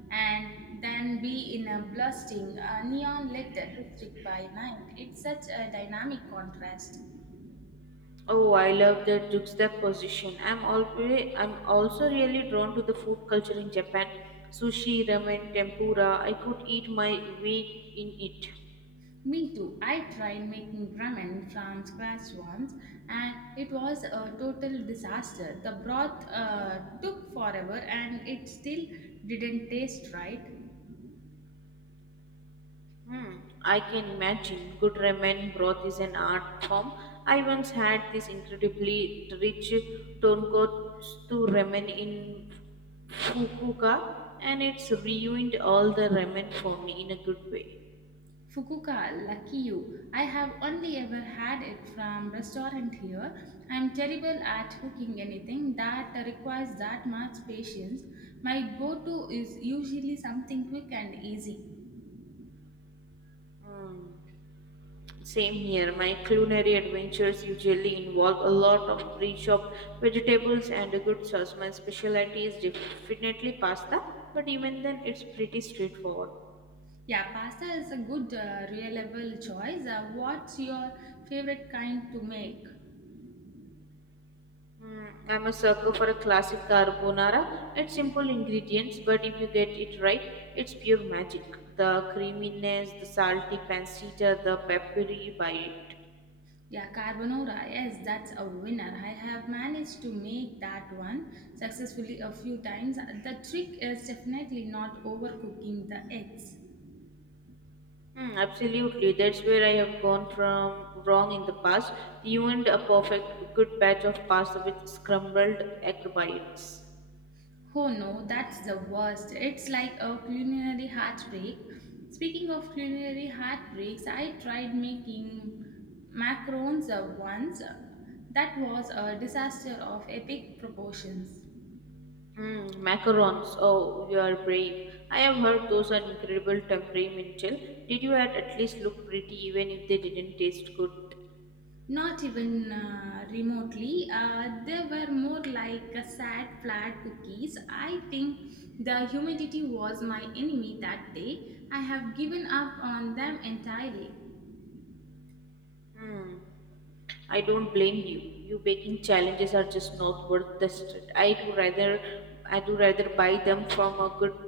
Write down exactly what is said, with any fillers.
and then be in a blasting uh, neon lit district by night. It's such a dynamic contrast. Oh, I love the juxtaposition. I'm always, I'm also really drawn to the food culture in Japan. Sushi, ramen, tempura. I could eat my weight in it. Me too. I tried making ramen from scratch once and it was a total disaster. The broth uh, took forever and it still didn't taste right. Hmm, I can imagine. Good ramen broth is an art form. I once had this incredibly rich tonkotsu ramen in Fukuoka, and it's ruined all the ramen for me in a good way. Fukuoka, lucky you. I have only ever had it from restaurant here. I'm terrible at cooking anything that requires that much patience. My go-to is usually something quick and easy. Hmm. Same here. My culinary adventures usually involve a lot of pre-chopped vegetables and a good sauce. My specialty is definitely pasta, but even then, it's pretty straightforward. Yeah, pasta is a good, uh, reliable choice. Uh, what's your favorite kind to make? Mm, I'm a sucker for a classic carbonara. It's simple ingredients, but if you get it right, it's pure magic. The creaminess, the salty pancetta, the peppery bite. Yeah, carbonara. Yes, that's a winner. I have managed to make that one successfully a few times. The trick is definitely not overcooking the eggs. Mm, absolutely, that's where I have gone from wrong in the past. Ruined a perfect good batch of pasta with scrambled egg bites. Oh no, that's the worst. It's like a culinary heartbreak. Speaking of culinary heartbreaks, I tried making macarons uh, once. That was a disaster of epic proportions. Mm, macarons. Oh, you are brave. I have heard those are incredible temperamental. Did you at, at least look pretty even if they didn't taste good? Not even uh, remotely. Uh, they were more like a sad, flat cookies. I think the humidity was my enemy that day. I have given up on them entirely. Hmm. I don't blame you. You baking challenges are just not worth the stress. I do rather I do rather buy them from a good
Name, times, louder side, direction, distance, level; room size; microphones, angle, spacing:
voice 1, 0.1-6.9 19.2-30.4 48.5-61.6 77.1-82.6 96.7-106.3 117.7-121.8 122.2-125.6 126.1-127.8 128.3-131.3 141.9-151.4 151.7-154.1, right 2 dB, 50° right, 1.6 m, -34 dB
voice 2, 8.3-12.7 13.1-14.0 14.6-16.3 16.7-17.6 18.0-18.3 33.1-33.3 33.6-35.7 36.0-36.4 36.7-36.9 37.3-38.0 38.3-38.4 38.8-39.1 39.4-39.8 40.2-40.7 41.3-42.3 43.1-44.0 44.4-46.9 47.5-47.6 63.8-63.9 65.4-69.6 70.0-72.9 73.2-74.0 74.5-75.0 75.4-76.2 84.9-85.7 86.0-86.4 86.7-87.4 87.8-89.6 90.0-90.2 90.8-91.2 91.8-92.9 93.2-93.4 93.7-93.8 94.2-95.7 108.2-111.8 112.2-113.2 113.6-114.5 115.1-115.6 115.8-116.4 132.4-134.7 135.1-137.6 137.9-138.3 138.6-140.5 140.8-140.9 156.0-156.3 157.3-158.2 158.5-160.7 161.1-162.1 162.5-164.3, right 2 dB, 70° right, 1.3 m, -27 dB
24.5 x 23.0 x 9.9 m
head